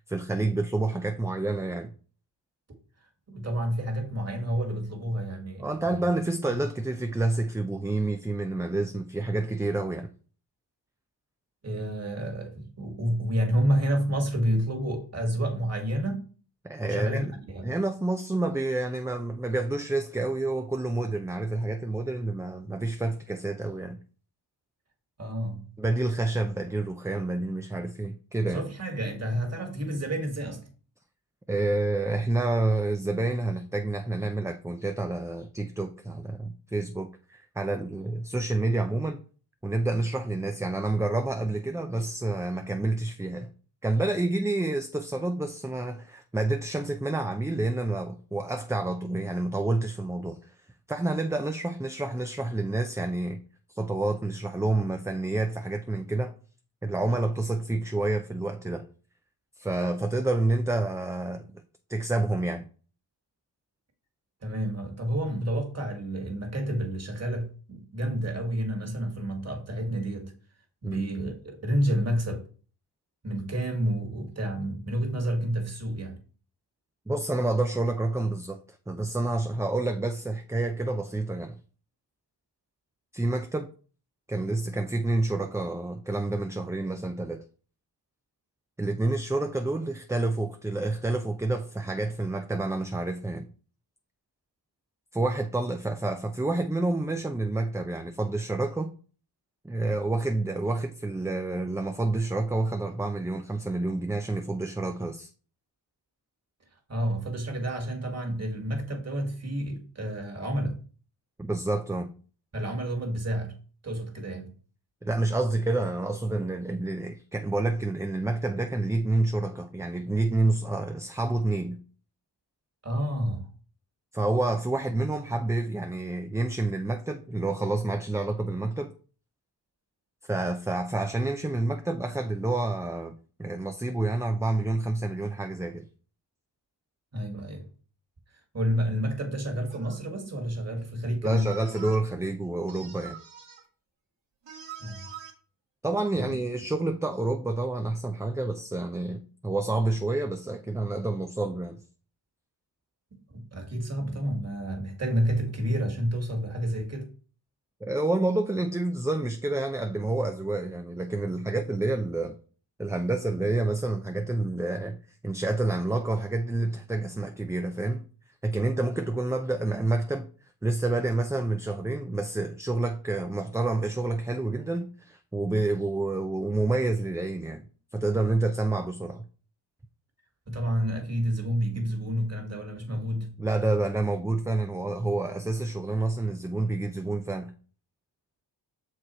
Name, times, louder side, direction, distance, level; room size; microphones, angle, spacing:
voice 1, 0.1-1.9 5.6-10.1 16.6-17.3 17.6-24.0 25.8-28.7 31.5-39.2 39.6-43.5 43.8-50.6 50.9-53.4 53.7-56.3 56.8-58.9 59.6-61.6 61.9-62.7 70.8-71.0 77.1-81.6 83.1-83.7 84.3-87.5 88.8-93.5 95.1-98.9 99.6-105.3 111.4-112.1 115.0-121.8 124.1-128.9 130.2-135.8 141.2-143.2 145.8-151.8 157.8-162.4 162.8-168.0 168.4-170.3 170.6-177.6 177.9-179.3 183.4-187.5, right 2 dB, 5° right, 0.5 m, -28 dB
voice 2, 3.3-6.1 11.6-16.2 16.8-17.7 25.2-25.8 28.5-30.7 64.4-70.3 70.8-72.5 73.2-76.2 106.9-110.8 112.5-114.6 122.8-123.5 137.1-137.7 138.5-141.5 144.8-145.1 146.1-146.4 153.3-157.1 180.5-183.4, equal, 35° right, 1.9 m, -30 dB
sound 1, 139.7-140.1 141.2-142.0 142.7-143.6 144.4-145.3, right 9 dB, 90° right, 1.5 m, -44 dB
6.4 x 4.7 x 4.3 m
cardioid pair, 75°, 43 cm